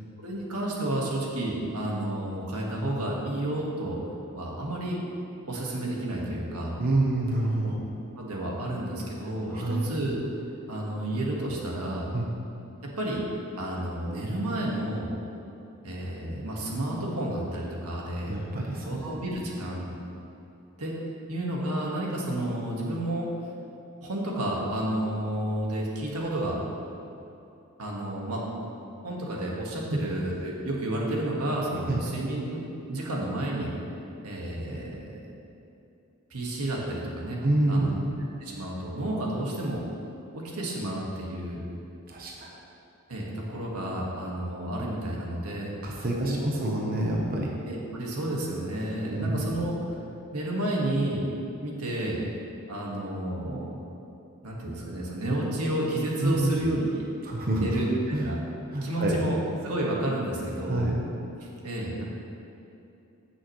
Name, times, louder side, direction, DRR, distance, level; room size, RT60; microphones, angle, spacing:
voice 1, 0.2-4.0 4.3-5.0 5.5-6.7 8.2-10.2 10.7-12.1 12.8-13.2 13.6-15.1 15.8-18.4 18.8-19.9 20.8-21.0 21.3-23.3 24.0-26.6 27.8-28.4 29.0-32.6 32.9-33.7 34.2-35.2 36.3-37.4 37.7-37.9 38.4-39.8 40.3-41.6 43.1-46.5 47.6-49.7 50.3-51.2 51.6-52.2 52.7-53.8 54.4-57.1 57.5-58.4 58.8-59.4 59.6-60.9 61.4-62.0, right 1 dB, 90° right, -3 dB, 1.7 m, -31 dB
voice 2, 6.8-7.8 9.5-9.9 12.1-12.3 18.3-18.9 29.9-30.0 31.9-32.0 37.4-38.0 42.1-42.6 45.8-47.5 49.0-49.5 56.2-56.6 57.2-57.7 58.1-58.3 58.7-59.2 60.7-61.0, right 2 dB, 40° right, -2 dB, 0.9 m, -27 dB
15.0 x 6.3 x 3.2 m, 2.8 s
head